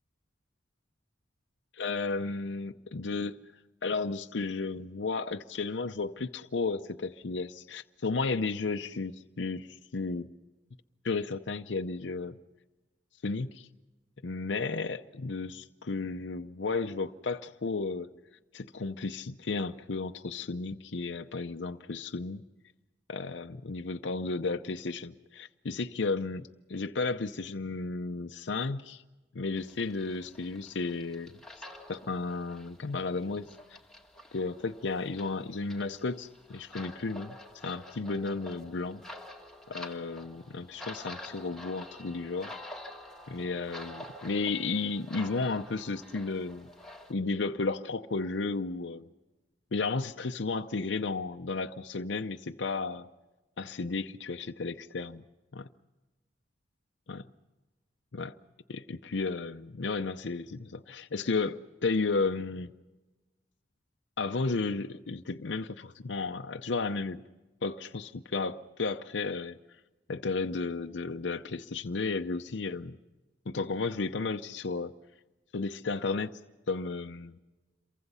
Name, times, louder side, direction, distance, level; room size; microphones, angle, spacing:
voice 1, 1.7-3.4 3.8-10.3 11.0-12.4 13.2-13.7 14.2-18.1 18.5-22.4 23.1-29.0 29.3-31.6 31.9-33.5 34.3-39.0 39.7-42.5 43.3-46.7 47.1-49.1 49.7-53.1 53.6-55.2 55.5-55.7 57.1-57.3 58.1-58.4 58.7-62.7 64.2-67.2 67.6-69.6 70.1-73.0 73.5-74.9 75.5-76.4 76.7-77.4, left 3 dB, 75° left, 0.7 m, -33 dB
sound 1, 29.6-47.1, left 1 dB, 5° left, 1.9 m, -48 dB
28.0 x 23.5 x 5.6 m
head